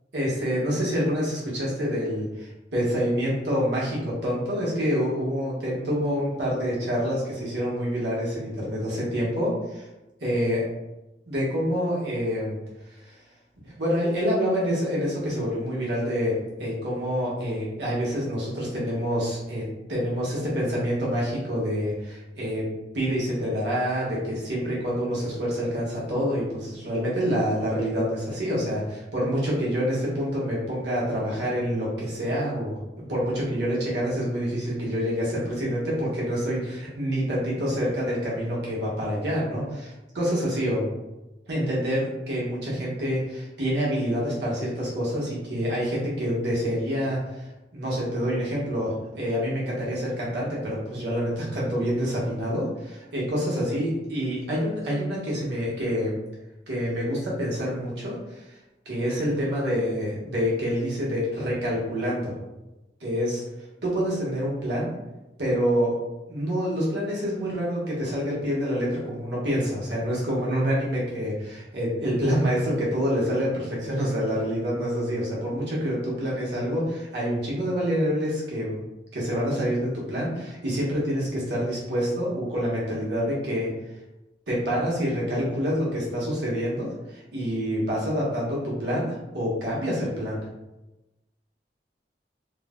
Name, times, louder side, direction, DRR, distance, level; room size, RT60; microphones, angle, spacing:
voice 1, 0.1-9.9 10.2-10.7 11.3-12.6 13.0-13.1 13.6-22.7 22.9-40.9 41.5-56.2 56.7-58.5 58.8-62.4 63.0-63.4 63.8-64.9 65.4-66.0 66.3-78.8 79.1-83.7 84.5-90.4, equal, 70° right, -6 dB, 1.1 m, -27 dB
3.1 x 2.1 x 3.5 m, 1.0 s
head